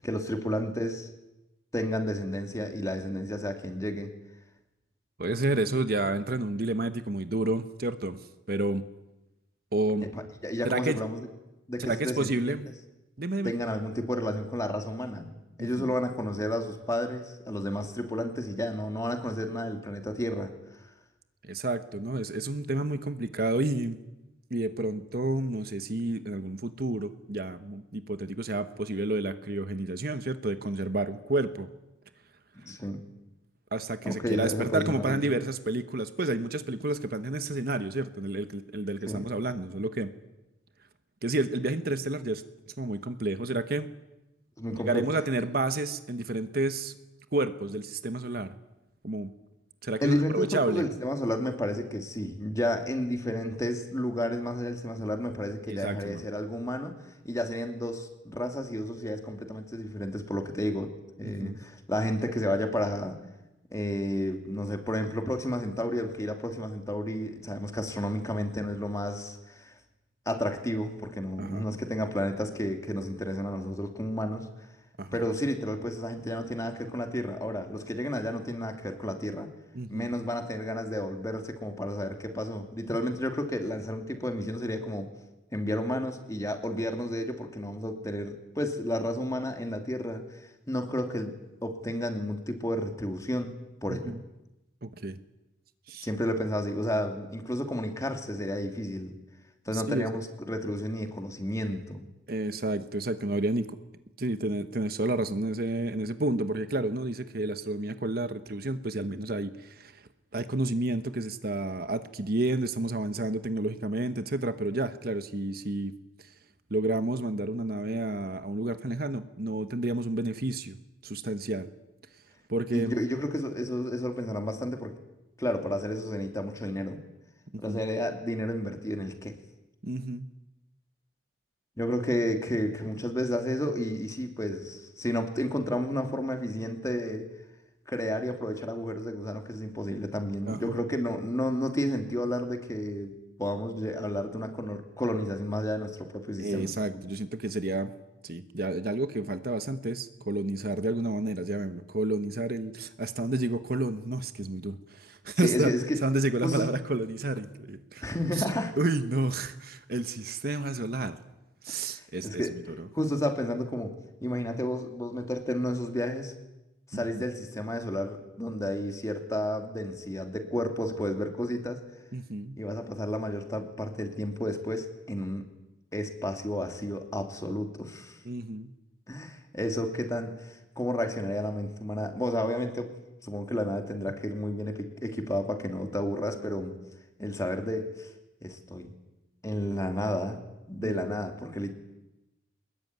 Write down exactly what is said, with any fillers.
que los tripulantes tengan descendencia y la descendencia sea quien llegue. Puede ser, eso ya entra en un dilema ético muy duro, ¿cierto? Pero, o, Epa, y ya, y ya ¿será como si que, hablamos de, de que será que esos es posible? descendientes Dime, dime. tengan algún tipo de relación con la raza humana. Ellos solo van a conocer a sus padres, a los demás tripulantes y ya, no, no van a conocer nada del planeta Tierra. Exacto, ¿no? Es, es un tema muy complicado y, y de pronto no sé si en algún futuro ya hipotético sea posible lo de la criogenización, ¿cierto? De conservar un cuerpo Sí. hasta que se Ok, quiera eso despertar, como pasa en originalmente. diversas películas. Pues hay muchas películas que plantean este escenario, ¿cierto? El, el- el del que Sí. estamos hablando, solo que, que sí, el, el viaje interestelar ya es, es como muy complejo. ¿Será que Es muy llegaremos a complejo. tener bases en diferentes cuerpos del sistema solar? Como, ¿será que En eso es diferentes cuerpos del aprovechable? sistema solar me parece que sí. Ya en diferentes lugares más allá del sistema solar me parece que ya dejaría de Exacto. ser algo humano y ya serían dos razas y dos sociedades completamente diferentes por lo que te digo. Eh, Ujú. la gente que se vaya para, eh, no sé, por ejemplo, Próxima Centauri, aunque ir a Próxima Centauri sabemos que astronómicamente no es lo más atractivo, porque no, no Ajá, es que tenga planetas que, que nos interesen a nosotros como humanos, ajá. pero sí, literal, pues esa gente ya no tiene nada que ver con la Tierra. Ahora, los que lleguen allá no tienen nada que ver con la Tierra, Ujú. menos van a tener ganas de volverse como para saber qué pasó. Literalmente yo creo que lanzar un tipo de misión sería como enviar humanos y ya olvidarnos de ello porque no vamos a obtener, pues la raza humana en la Tierra no creo que obtenga ningún tipo de retribución por ello. Ujú. Ok. Siempre lo he pensado así, o sea, incluso comunicarse sería difícil. Entonces no Sí, es- tendríamos retribución ni de conocimiento. exacto, exacto. No habría ni... co- Sí, tenés, tenés toda la razón en ese, en ese punto, porque claro, uno dice que la astronomía, ¿cuál es la retribución? Pues si al menos hay, hay conocimiento que se está adquiriendo, estamos avanzando tecnológicamente, etcétera, pero ya, claro, si, si logramos mandar una nave a, a un lugar tan lejano, no tendríamos un beneficio sustancial, Y yo, porque... yo creo que eso, eso, eso lo pensarán bastante porque, claro, para hacer eso se necesita mucho dinero. Pero Ujú, sería dinero invertido en el qué. ujú, Yo creo que, que, que muchas veces hace eso y, y sí, pues si no encontramos una forma eficiente de crear y aprovechar agujeros de gusano, que eso es imposible también. Yo ajá. creo que no, no, no tiene sentido hablar de que podamos lle- hablar de una cono- colonización más allá de nuestro propio sistema. Exacto, yo siento que sería, sí, ya, ya algo que falta bastante es colonizar de alguna manera, ya ven, colonizar el, ¿hasta dónde llegó Colón? No, es que es muy duro. Sí, es, ¿Hasta, que- es hasta dónde que llegó la palabra justo... colonizar? Increíble. Uy, no, el sistema solar es, Es es muy que duro. justo estaba pensando como, imagínate vos, vos meterte en uno de esos viajes, salís Ujú, del sistema de solar donde hay cierta densidad de cuerpos, puedes ver cositas ujú. y vas a pasar la mayor ta- parte del tiempo después en un espacio vacío absoluto. Ujú. Eso, ¿qué tan, cómo reaccionaría la mente humana? O sea, obviamente, supongo que la nave tendrá que ir muy bien epi- equipada para que no te aburras, pero el saber de estoy en la nada, de la nada, porque li-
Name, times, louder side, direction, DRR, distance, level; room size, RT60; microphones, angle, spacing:
voice 1, 0.0-1.1 1.7-4.1 10.1-11.2 11.7-12.6 13.4-20.5 32.5-33.0 34.0-35.3 39.1-39.2 44.6-45.0 50.0-56.9 57.2-60.9 61.2-63.2 63.7-69.7 70.3-74.5 75.1-79.5 79.9-85.1 85.5-91.3 91.6-94.2 96.0-99.1 99.7-102.0 122.7-125.0 125.4-127.0 127.6-129.3 131.8-137.3 137.9-146.8 155.4-156.0 156.4-156.7 158.0-158.7 161.7-162.5 162.9-163.9 164.2-166.3 166.9-171.8 172.6-175.5 175.9-178.2 179.1-183.0 183.2-186.7 187.2-188.1 188.4-188.9 189.4-190.4 190.7-191.7, equal, 15° left, 5 dB, 2.6 m, -31 dB
voice 2, 5.2-8.2 8.5-8.8 9.7-10.1 10.6-11.0 11.8-12.7 13.2-13.5 15.6-15.9 21.4-24.0 24.5-31.7 33.7-40.1 41.2-42.4 42.8-43.9 44.9-46.9 47.3-48.5 49.0-49.3 49.8-50.8 55.7-56.2 61.2-61.6 71.4-71.6 75.0-75.2 79.7-80.1 93.9-94.2 94.8-95.2 95.9-96.1 99.7-100.1 102.3-103.7 104.2-110.0 110.3-115.9 116.7-120.8 121.0-121.7 122.5-122.9 127.5-127.8 129.8-130.3 140.4-140.7 146.4-147.9 148.2-155.7 156.0-158.1 158.3-158.4 158.8-161.2 161.6-162.4 162.8-162.9 166.9-167.2 172.1-172.6 178.2-178.7 190.8-190.9, right 2 dB, 50° right, 11 dB, 1.1 m, -30 dB
23.5 x 21.0 x 9.6 m, 0.96 s
head